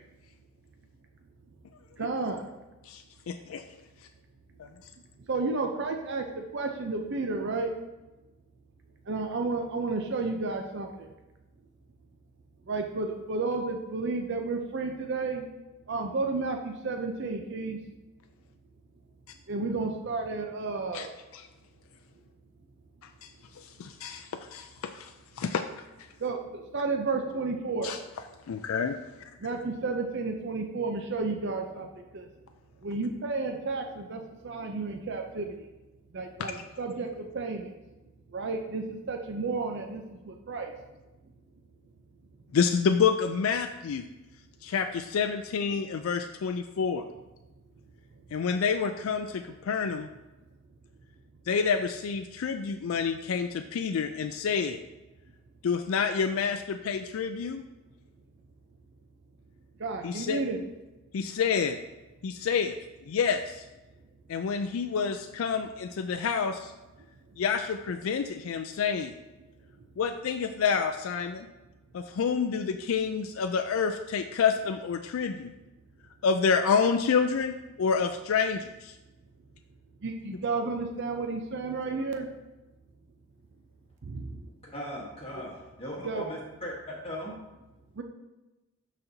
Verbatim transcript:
Come. So, you know, Christ asked the question to Peter, right? And I, I want I want to show you guys something. Right, for, the, for those that believe that we're free today, um, go to Matthew seventeen, Keys. And we're going to start at, uh, go, start at verse twenty-four. Okay. Matthew seventeen and twenty-four, I'm going to show you guys something, because when you paying taxes, that's a sign you're in captivity. Like, like subject to payments, right? This is touching more on that. This is with Christ. This is the book of Matthew, chapter seventeen and verse twenty-four. And when they were come to Capernaum, they that received tribute money came to Peter and said, doeth not your master pay tribute? God, he, said, he said, he said, yes. And when he was come into the house, Yahshua prevented him, saying, what thinkest thou, Simon? Of whom do the kings of the earth take custom or tribute? Of their own children or of strangers? You, you guys understand what he's saying right here? Come, come.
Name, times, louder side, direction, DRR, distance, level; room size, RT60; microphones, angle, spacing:
voice 1, 2.0-2.5 5.3-7.7 9.1-11.1 12.7-15.5 15.9-17.8 19.5-21.1 26.2-27.9 29.4-32.3 32.8-35.6 36.1-37.7 38.3-40.7 59.8-60.6 80.0-82.3 84.0-84.5 86.0-86.2 87.9-88.0, right 3 dB, 55° right, 3 dB, 0.6 m, -32 dB
voice 2, 2.9-3.6 4.6-4.7 20.9-21.1 21.3-21.5 23.2-25.6 27.8-28.0 28.5-29.0 42.5-44.0 44.6-47.0 48.3-50.1 51.5-54.8 55.6-57.6 60.0-60.4 61.1-61.8 62.2-62.8 63.1-63.6 64.3-66.7 67.4-69.1 70.0-71.5 71.9-75.5 76.2-78.9, left 6 dB, 75° left, 7 dB, 0.4 m, -28 dB
voice 3, 84.6-85.5 85.8-87.3, equal, 30° left, -3 dB, 1.3 m, -38 dB
12.5 x 4.2 x 2.7 m, 1.1 s
head